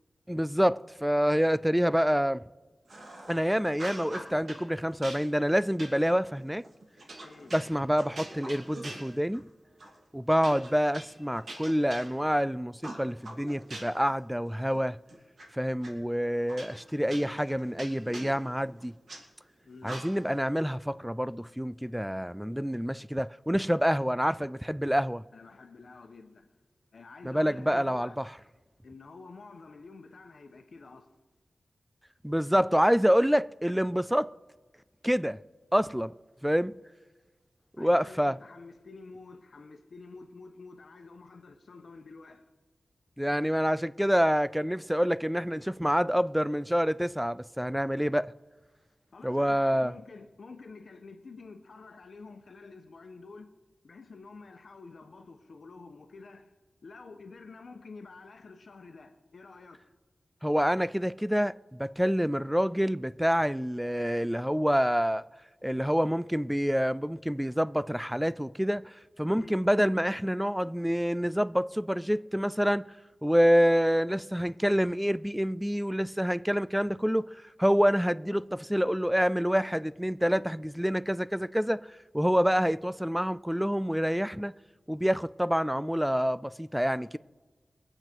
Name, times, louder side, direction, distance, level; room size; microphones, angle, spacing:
voice 1, 0.3-2.5 3.3-6.7 7.5-9.4 10.1-15.0 15.5-18.9 19.8-25.2 27.2-28.3 32.2-34.3 35.0-35.4 35.7-36.1 36.4-36.7 37.8-38.4 43.2-48.3 49.2-49.9 60.4-65.2 65.6-72.9 73.2-84.5 84.9-87.2, equal, 5° right, 0.3 m, -27 dB
sound 1, 2.9-3.4 3.7-4.6 5.0-9.5 9.8-10.0 10.3-12.4 12.8-14.1 14.5-15.4 15.8-15.9 16.5-19.2 19.8-20.4, right 1 dB, 70° right, 2.7 m, -44 dB
voice 2, 7.2-7.5 19.6-20.0 25.3-26.5 26.9-28.2 28.8-31.1 37.8-42.5 49.1-53.5 53.8-56.5 56.8-59.8 69.3-69.6, left 4 dB, 70° left, 1.0 m, -49 dB
22.5 x 7.8 x 4.5 m
wide cardioid pair, 105°, 0 cm